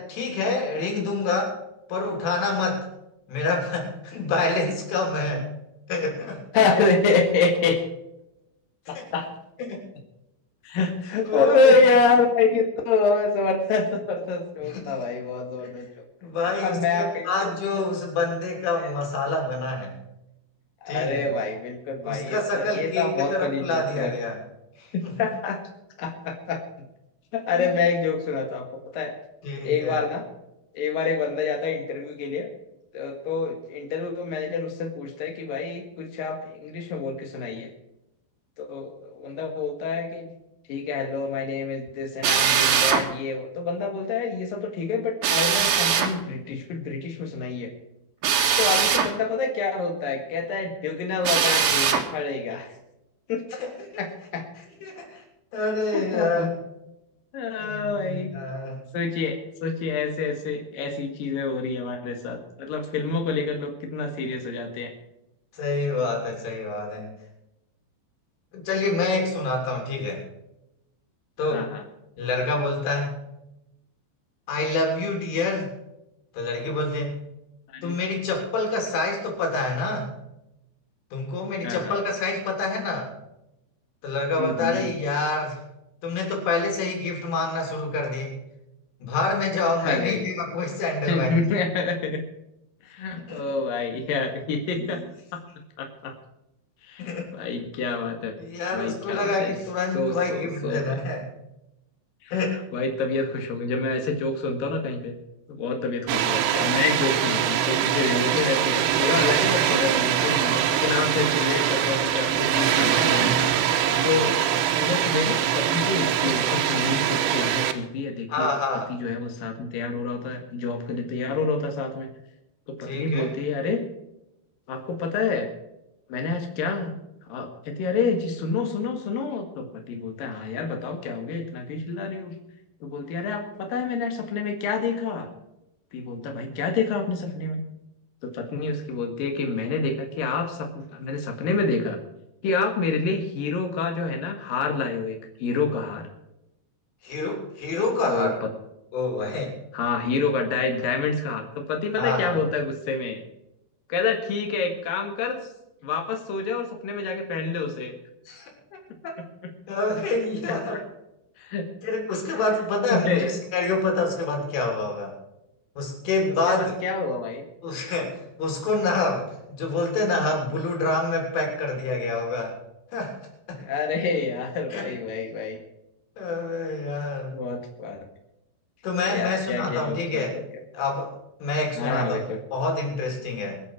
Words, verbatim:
ठीक है रिंग दूंगा पर उठाना मत, मेरा बैलेंस कम है। यार भाई तो भाई बहुत भाई उसके बाद जो उस बंदे का मसाला बना है, अरे भाई बिल्कुल भाई उसका शकल केक की तरह फुला दिया गया। अरे मैं एक जोक सुनाता हूँ आपको, पता है एक बार ना एक बार एक बंदा जाता है इंटरव्यू के लिए, तो इंटरव्यू तो मैनेजर उससे पूछता है कि भाई कुछ आप इंग्लिश में बोल के सुनाइए, तो बंदा बोलता है कि ठीक है hello my name is this and ये, तो बंदा बोलता है ये सब तो ठीक है but I want something British, कुछ ब्रिटिश में सुनाइए। तो आगे से बंदा पता है क्या बोलता है, कहता है डुगना लगा पड़ेगा। अरे यार सोचिए सोचिए ऐसे ऐसे ऐसी चीजें हो रही है हमारे साथ, मतलब फिल्मों को लेकर लोग कितना सीरियस हो जाते हैं। सही बात है सही बात है। चलिए मैं एक सुनाता हूँ, ठीक है। तो हाँ हाँ लड़का बोलता है आई लव यू डियर, तो लड़की बोलती है तुम मेरी चप्पल का साइज तो पता है ना, तुमको मेरी हाँ चप्पल हाँ का साइज पता है ना। तो लड़का बोलता है अरे यार तुमने तो पहले से ही गिफ्ट मांगना शुरू कर दी, बाहर में जाओ मैं अरे नहीं दूंगा कोई सैंडल भाई। ओ भाई यार भाई क्या बात है यार भाई, उसको क्या लगा बात है। कि तुरंत सो भाई सो गिफ्ट सो देना है। भाई तबीयत खुश हो गई जब मैं ऐसे जोक सुनता हूँ ना कहीं पे, तो बहुत तबीयत खुश हो जाती है। मैं एक जोक सुनाता हूँ, तो मुझे रिलेटेड है, पूरा अलग है बट उसके नाम से रिलेट करता हूँ क्या तो पति है, देखिए हाँ हाँ पति जो है वो साथ में तैयार हो रहा होता है, जॉब के लिए तैयार हो रहा होता है साथ में, तो पत्नी ठीक है बोलती है अरे आपको पता है मैंने आज क्या, आ, कहती है अरे जी सुनो सुनो सुनो, तो पति बोलता है हाँ यार बताओ क्या हो गया इतना क्यों चिल्ला रही हो। तो बोलती है अरे आपको पता है मैंने आज सपने में क्या देखा। पति बोलता है भाई क्या देखा आपने सपने में। तो पत्नी उसकी बोलती है कि मैंने देखा कि आप सप मैंने सपने में देखा कि आप मेरे लिए हीरो का जो है ना हार लाए हो, एक हीरो का हार। हीरो हीरो का तो हार, पत, ओ भाई हाँ हीरो का डाय डायमंड्स का हार। तो पति पता है क्या हाँ बोलता है गुस्से में, कहता ठीक है एक काम कर वापस सो जा और सपने में जाके पहन ले उसे। अबे यार फिर उसके बाद पता है मुझे सिनेरियो पता है उसके बाद क्या हुआ होगा। उसके उसके बाद बाद क्या हुआ भाई। उस, उसको ना जो बोलते हैं ना ब्लू ड्राम में पैक कर दिया गया होगा। अरे यार भाई भाई भाई अबे यार बहुत बात तो मैं क्या मैं क्या सुनाता क्या हूँ, जोक ठीक है। सुनाते हो क्या। अब मैं एक हाँ हाँ सुनाता भाई हूँ, फिर बहुत इंटरेस्टिंग है।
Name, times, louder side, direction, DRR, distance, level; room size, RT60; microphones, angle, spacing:
voice 1, 0.0-1.5 1.9-2.9 3.3-5.5 5.9-6.5 8.9-9.0 9.6-9.8 11.3-11.8 14.6-15.1 15.6-15.7 16.2-20.0 20.9-21.3 22.0-24.4 24.8-25.2 27.6-27.7 29.4-30.0 53.5-54.0 54.8-55.2 55.5-56.6 57.6-58.8 65.5-67.1 68.5-70.2 71.4-71.7 72.2-73.2 74.5-75.7 76.3-77.2 77.8-80.1 81.1-83.1 84.0-85.6 86.0-88.4 89.0-91.4 93.2-93.4 94.8-95.0 97.0-97.3 98.4-101.3 102.3-102.6 118.3-118.9 122.8-123.3 147.0-148.4 148.9-149.6 152.0-152.4 158.3-158.5 159.0-159.1 159.7-160.8 161.8-165.2 165.8-166.8 167.6-172.5 172.9-173.2 173.5-173.6 174.7-174.9 176.2-177.4 178.8-180.4 180.7-181.1 181.4-182.2 182.5-183.6, left 3 dB, 80° left, 2 dB, 5.8 m, -27 dB
voice 2, 6.5-7.8 8.9-9.3 10.6-16.1 16.6-17.3 18.8-18.9 20.8-24.2 24.9-25.6 26.0-26.6 27.3-28.7 28.9-29.1 29.6-30.2 30.7-32.5 32.9-37.7 38.6-40.3 40.7-47.7 48.6-52.7 53.3-53.4 54.0-54.4 55.9-56.5 57.3-58.3 58.9-64.9 71.5-71.8 77.7-78.0 81.6-82.0 84.4-84.9 89.8-90.3 91.1-92.2 92.8-95.0 95.3-95.4 95.8-96.1 96.8-98.3 98.7-99.5 99.9-101.0 102.2-102.3 102.7-105.2 105.5-113.6 114.0-114.4 114.8-118.5 118.9-122.1 122.7-123.8 124.7-125.5 126.1-126.9 127.3-132.3 132.8-135.3 135.9-137.6 138.2-142.0 142.4-146.1 148.0-148.5 149.7-153.2 153.9-155.5 155.8-157.9 159.2-159.5 161.4-161.7 162.9-163.3 166.5-167.4 173.6-175.6 177.3-178.0 179.1-180.4 181.8-182.4, left 4 dB, 60° left, 3 dB, 3.0 m, -27 dB
Drill, 42.2-43.0 45.2-46.1 48.2-49.1 51.2-52.0, right 7 dB, 60° right, 2.8 m, -21 dB
Water, 106.1-117.7, right 10 dB, 85° right, 3.7 m, -23 dB
23.5 x 8.2 x 4.7 m, 0.89 s
omnidirectional pair, 5.5 m